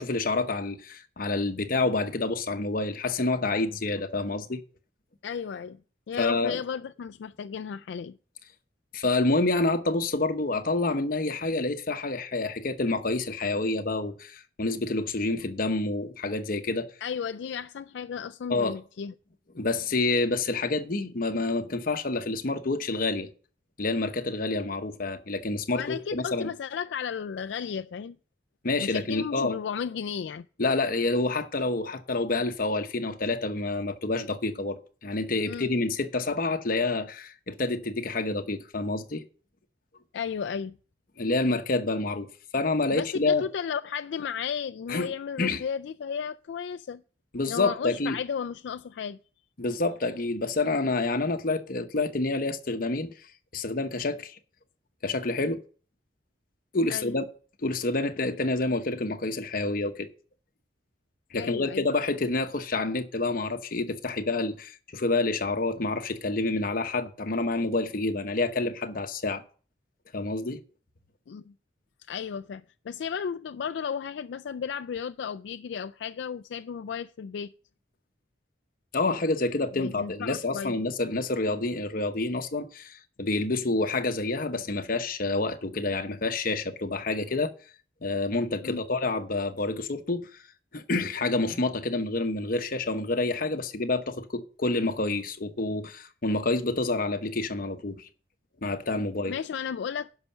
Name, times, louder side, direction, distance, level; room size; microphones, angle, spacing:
voice 1, 0.0-4.6 6.2-6.6 8.9-16.9 18.5-18.8 19.5-23.3 23.8-26.5 28.6-29.6 30.6-39.2 41.2-42.3 42.5-43.4 44.9-45.1 45.4-45.6 47.3-48.2 49.6-53.1 53.5-54.4 55.0-55.6 56.7-57.3 57.6-60.1 61.3-69.4 70.1-70.6 78.9-87.5 88.0-90.3 90.7-98.1 98.6-99.4, left 3 dB, 50° left, 0.9 m, -28 dB
voice 2, 5.2-5.8 6.1-8.2 17.0-19.1 25.7-28.2 28.8-30.5 35.5-35.7 40.1-40.8 42.9-47.0 47.5-49.2 56.9-57.2 61.4-61.9 71.3-71.5 72.1-77.5 79.7-80.8 88.6-88.8 99.3-100.1, left 7 dB, 75° left, 0.3 m, -34 dB
11.0 x 5.7 x 5.5 m
head